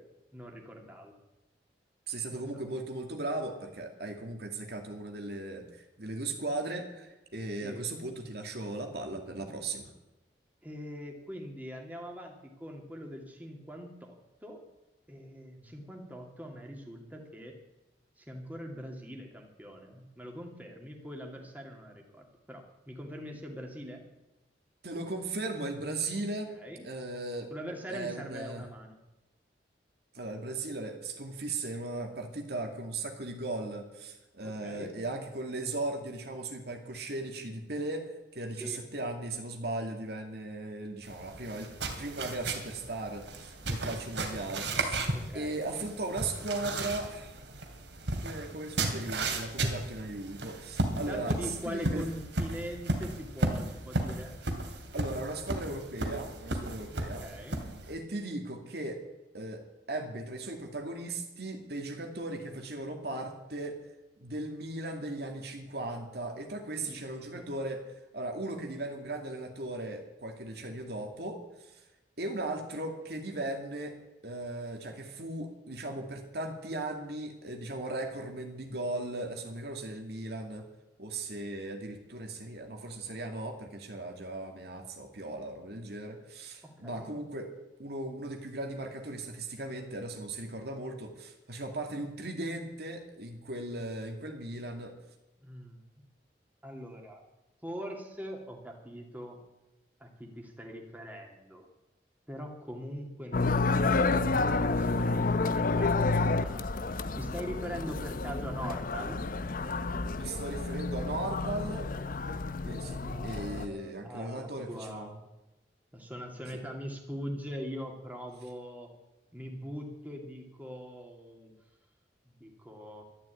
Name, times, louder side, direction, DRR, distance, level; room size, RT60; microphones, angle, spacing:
voice 1, 0.3-1.1 2.3-2.4 7.6-7.8 10.6-14.6 15.1-17.5 18.2-24.0 26.6-26.9 27.5-29.0 34.4-34.9 38.6-38.8 45.1-45.5 50.9-54.4 56.9-57.6 66.8-67.0 67.3-67.4 86.6-87.1 95.4-95.8 96.6-97.2 97.6-99.4 100.0-101.7 102.3-109.2 112.8-115.2 115.9-118.9 119.3-121.5 122.2-123.0, equal, 10° right, 1 dB, 2.6 m, -42 dB
voice 2, 2.1-9.9 24.8-26.5 26.8-27.5 27.9-28.6 30.1-41.7 42.0-47.3 48.2-51.3 51.7-52.1 54.9-57.3 57.9-59.0 59.3-63.8 64.2-67.8 68.1-71.8 72.2-74.0 74.2-80.7 81.0-87.5 87.8-94.9 110.2-111.9 112.7-115.1 116.5-116.6, right 2 dB, 65° right, 3 dB, 2.3 m, -37 dB
sound 1, 41.0-57.9, right 2 dB, 85° right, 2.7 m, -35 dB
sound 2, 103.3-113.7, left 3 dB, 50° left, 0.7 m, -30 dB
12.5 x 11.5 x 8.5 m, 0.99 s
head